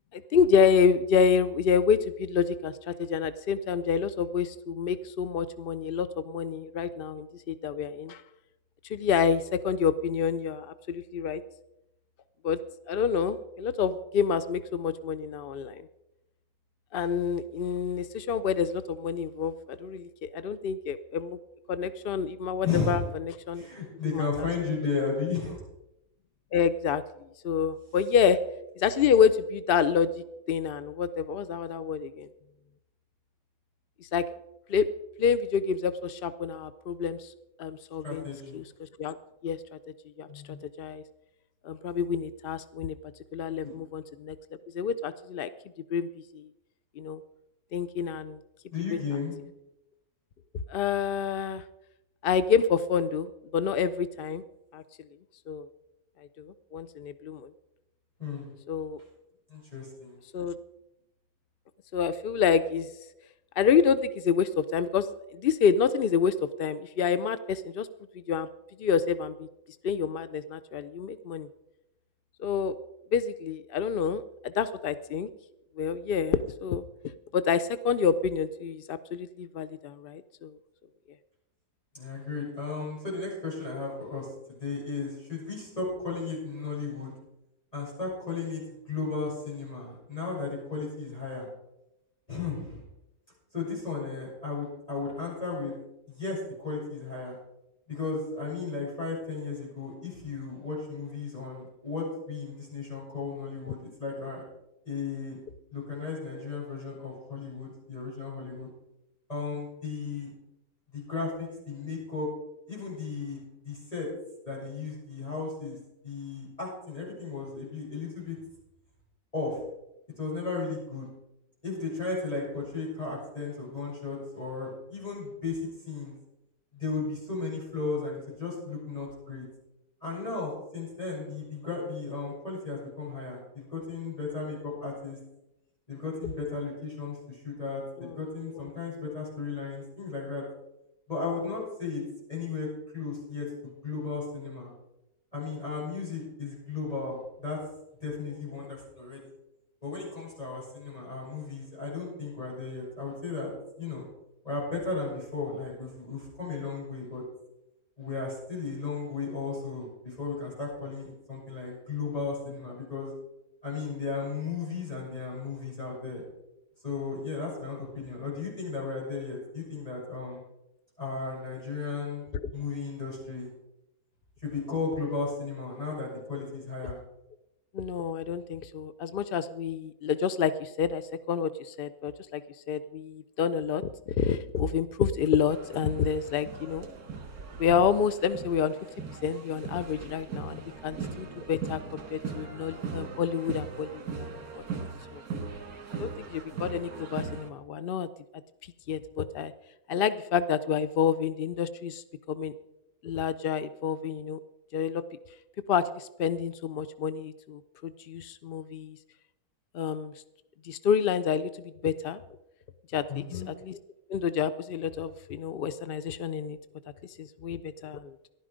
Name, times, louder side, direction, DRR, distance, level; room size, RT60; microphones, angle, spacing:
voice 1, 0.1-8.2 8.9-11.4 12.4-12.6 12.9-15.9 16.9-21.4 21.7-23.0 23.5-23.7 24.1-24.5 26.5-27.0 27.4-28.4 28.8-32.3 34.0-34.2 34.7-34.9 35.2-37.3 37.6-38.3 38.5-39.1 39.4-39.8 40.2-41.0 41.6-42.9 43.3-44.4 44.7-45.5 45.9-46.1 46.3-46.4 47.0-47.2 47.7-48.4 48.9-49.0 50.7-51.6 52.2-54.4 54.7-54.8 55.5-55.7 56.4-57.5 58.7-59.0 60.3-60.5 61.9-62.9 63.6-67.9 68.3-68.5 68.8-69.5 69.8-71.5 72.4-72.7 73.1-75.3 75.8-76.8 77.3-80.5 138.0-138.2 172.4-172.5 177.7-181.0 181.3-182.4 182.7-186.9 187.6-188.7 189.2-194.3 194.5-194.6 195.1-195.2 196.0-198.1 198.9-199.5 199.9-202.5 203.0-204.4 204.7-205.0 205.7-209.0 209.7-210.1 210.6-211.5 211.8-212.2 212.9-213.8 214.1-216.6 217.2-218.2, left 7 dB, 75° left, 14 dB, 0.5 m, -28 dB
voice 2, 22.6-23.1 23.6-25.6 38.0-38.6 43.6-43.7 48.7-49.3 58.2-58.5 59.5-60.2 81.9-87.2 87.7-91.5 92.3-92.8 93.5-95.7 96.1-97.4 97.9-104.4 104.8-105.4 105.7-108.7 109.3-110.3 110.9-112.3 112.7-114.1 114.5-115.8 116.0-118.4 119.3-119.6 120.2-121.1 121.6-125.6 125.9-126.2 126.7-129.5 130.0-135.2 135.9-140.4 141.1-142.0 142.3-142.7 142.9-144.7 145.3-147.6 148.0-149.2 149.8-154.0 154.4-157.2 158.0-163.1 163.6-166.2 166.8-170.4 171.0-172.2 172.5-173.5 174.4-177.0 213.1-213.5, left 4 dB, 25° left, -5 dB, 7.3 m, -35 dB
sound 1, 185.5-197.5, right 5 dB, 75° right, 2.1 m, -39 dB
14.5 x 11.5 x 5.0 m, 0.88 s
omnidirectional pair, 1.6 m